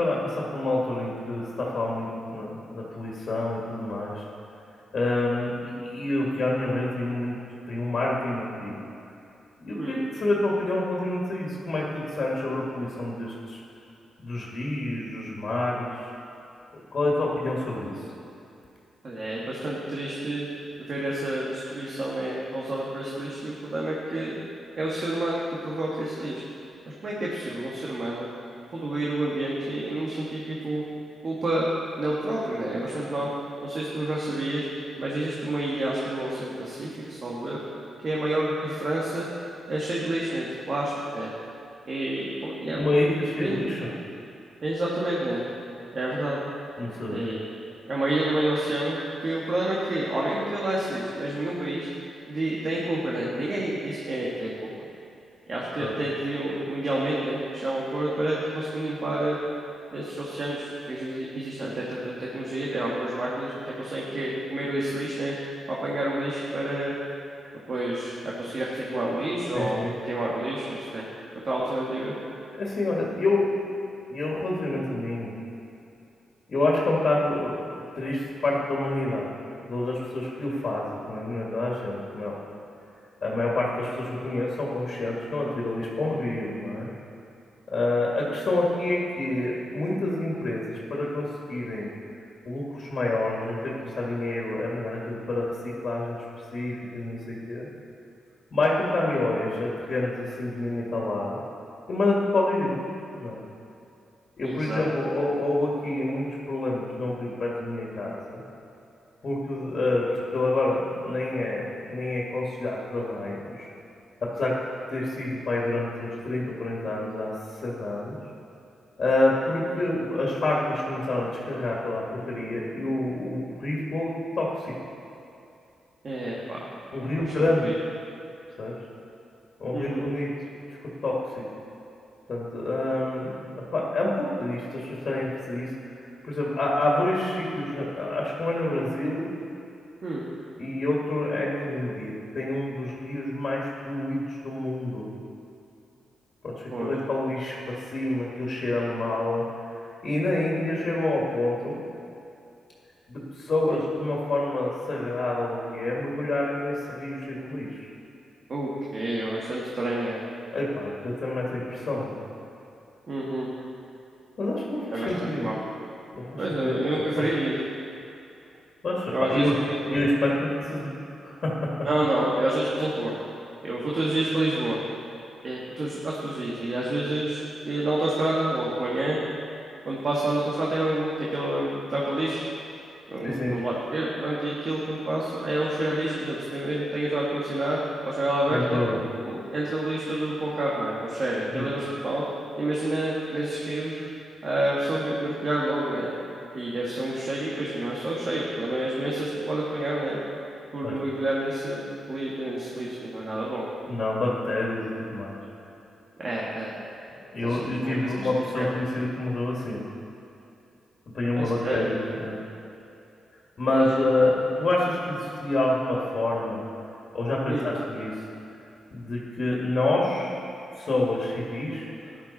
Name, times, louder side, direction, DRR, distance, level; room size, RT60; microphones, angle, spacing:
voice 1, 0.0-4.3 4.9-7.4 7.7-8.8 9.6-13.6 14.2-16.1 16.9-17.9 42.7-43.8 46.8-47.3 55.8-55.9 69.5-69.9 71.2-71.4 72.5-73.5 74.1-75.3 76.5-79.3 79.7-82.4 83.2-86.9 87.7-91.9 92.4-96.2 96.5-97.7 98.5-101.4 101.9-102.8 103.1-103.4 104.4-108.4 109.2-113.7 114.2-114.6 114.9-118.2 119.0-124.7 126.9-127.7 128.6-128.8 129.6-130.3 130.8-131.5 132.3-139.3 140.6-145.0 146.4-149.4 149.8-151.8 153.1-157.9 160.5-162.1 164.4-165.5 166.1-166.7 167.2-167.3 168.8-169.5 169.9-170.9 171.2-171.9 183.2-183.5 188.5-189.0 191.5-191.7 200.8-201.0 203.9-205.4 207.1-209.8 211.1-212.4 213.6-216.6 217.1-218.2 218.9-220.3 220.8-222.1, left 2 dB, 50° left, -4 dB, 2.2 m, -28 dB
voice 2, 19.0-20.5 20.9-24.4 24.8-26.4 26.9-28.3 28.7-30.8 31.2-31.6 32.0-33.3 33.6-34.7 35.0-37.6 38.0-39.3 39.7-41.3 41.9-42.8 43.4-43.6 44.6-45.4 45.9-46.4 47.1-47.5 47.9-51.9 52.3-54.7 55.5-59.4 59.9-65.3 65.7-66.9 67.7-71.1 71.4-72.1 104.4-104.8 126.0-126.6 127.2-127.7 129.7-130.0 140.0-140.2 146.7-147.0 153.7-153.8 158.5-160.2 163.1-163.5 164.9-165.6 166.3-167.6 169.1-170.0 171.8-173.1 173.6-174.8 175.4-179.2 179.8-182.4 183.1-188.8 189.2-192.2 192.6-194.0 194.4-196.1 196.5-200.2 200.7-201.8 202.1-203.6 206.2-206.7 207.8-208.1 208.5-208.7 211.3-211.9 213.7-214.3 217.5-217.7, right 1 dB, 45° right, -5 dB, 1.9 m, -29 dB
14.0 x 10.5 x 4.3 m, 2.6 s
cardioid pair, 90°, 0 cm